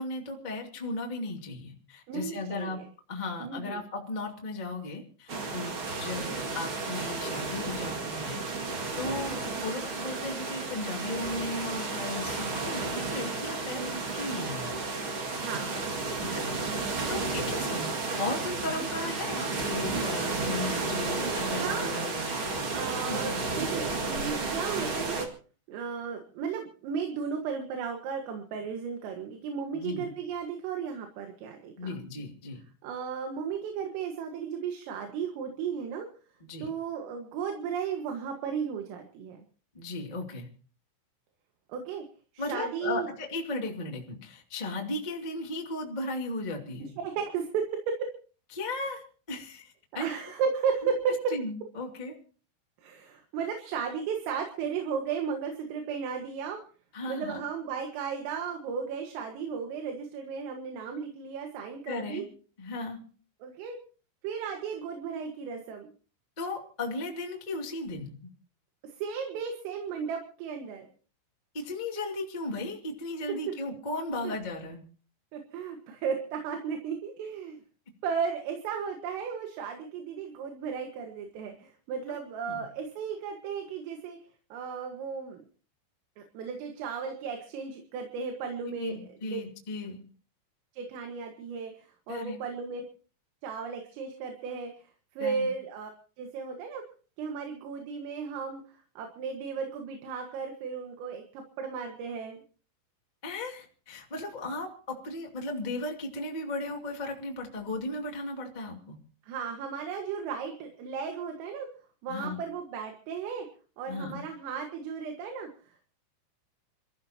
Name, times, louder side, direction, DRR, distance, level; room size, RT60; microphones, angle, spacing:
voice 1, 0.0-2.8 3.1-8.4 9.0-14.7 16.2-17.9 18.2-22.4 23.1-23.6 29.7-30.1 31.8-32.6 36.4-36.7 39.7-40.5 42.4-46.9 48.5-50.1 50.8-50.9 51.3-52.2 56.9-57.4 61.8-62.2 62.6-63.0 66.4-68.3 71.5-74.8 82.1-82.2 82.4-82.6 88.7-90.0 92.1-92.4 95.2-95.5 103.2-109.0 112.1-112.4 113.9-114.2, left 2 dB, 40° left, 0 dB, 0.6 m, -36 dB
voice 2, 2.1-2.9 3.4-3.8 6.2-6.4 9.3-9.6 13.8-14.0 15.4-15.8 21.5-22.0 22.7-25.3 25.7-32.0 32.8-36.1 36.6-39.4 41.7-42.0 42.3-43.1 46.8-48.1 49.9-51.1 52.8-56.6 57.1-62.2 63.4-63.8 64.2-65.9 68.8-70.9 73.5-73.6 74.2-74.3 75.3-77.6 78.0-84.2 84.5-85.4 86.2-89.0 89.2-89.4 90.7-92.8 93.4-94.9 95.2-95.9 96.2-96.8 97.2-102.4 109.2-111.7 112.0-113.5 113.8-115.8, right 6 dB, 85° right, 4 dB, 4.2 m, -35 dB
sound 1, 5.3-25.3, right 3 dB, 50° right, 1.5 m, -32 dB
27.5 x 14.5 x 2.9 m, 0.39 s
omnidirectional pair, 5.8 m